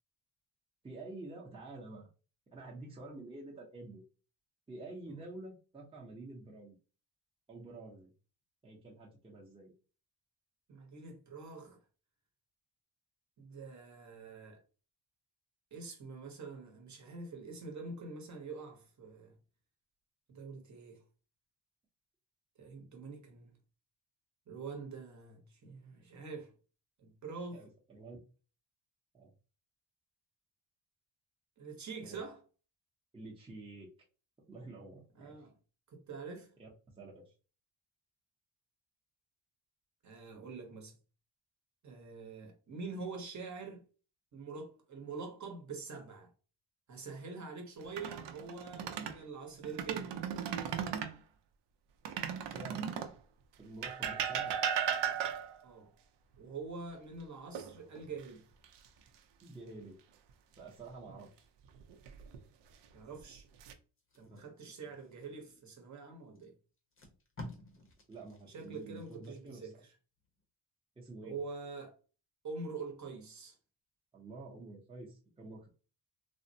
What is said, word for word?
في اي دوله، تعالى بقى، انا هديك سؤال من ايه اللي انت تحبه. في اي دوله تقع مدينه براغ او براغ، يعني كان هتكتبها ازاي؟ مدينة براغ ده اسم مثلا، مش عارف الاسم ده ممكن مثلا يقع في في دولة ايه؟ تقريبا دومينيكان، رواندا، مش مش عارف. براغ. يعني روان، اه، التشيك ماشي. صح؟ اللي تشيك، الله ينور، عاش. اه كنت عارف. يلا اسال يا باشا. آه، اقول لك مثلا، آه مين هو الشاعر الملق- الملقب بالسبع؟ هسهلها عليك شوية، هو من العصر الجاهلي. الشاعر الملقب بالسبع. اه، وهو من العصر الجاهلي. جهيلي. لا الصراحه ما اعرفش. معرفش؟ انت ما خدتش سعر الجاهلي في ثانوية عامة ولا ايه؟ لا ما حد شكلك كده مش ما كنتش متذكره بتذاكر. الصراحه. اسمه ايه؟ هو امرؤ القيس. الله، امي كويس، كم واحد؟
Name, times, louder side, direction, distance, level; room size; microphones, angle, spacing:
voice 1, 0.8-2.1 2.5-4.0 4.7-6.8 7.5-8.1 8.6-9.7 27.5-28.2 29.1-29.3 32.0-32.2 33.1-33.9 34.5-35.3 36.6-36.7 37.0-37.2 52.4-53.0 53.6-54.5 59.4-60.0 60.6-61.3 64.3-64.4 68.1-69.7 71.0-71.4 74.1-75.7, right 2 dB, 15° right, 0.6 m, -49 dB
voice 2, 10.7-11.8 13.4-14.6 15.7-19.3 20.3-21.0 22.6-23.5 24.5-26.5 27.0-27.6 31.6-32.4 35.1-35.5 35.9-36.5 40.0-40.9 41.8-43.8 44.3-46.3 46.9-50.3 55.6-55.9 56.4-58.5 62.9-63.4 64.2-66.5 68.5-69.7 71.2-71.9 72.4-73.6, right 4 dB, 40° right, 0.8 m, -45 dB
sound 1, 47.8-49.2 49.6-51.2 52.0-53.2 53.8-55.6 57.5-58.2 58.6-58.9 61.8-62.4 63.1-63.7, right 8 dB, 75° right, 0.6 m, -36 dB
Packing tape duct tape, 64.0-65.6 66.3-66.4 66.8-69.8 70.2-70.4, left 1 dB, 30° left, 0.7 m, -52 dB
3.4 x 2.0 x 2.6 m
wide cardioid pair, 145°, 43 cm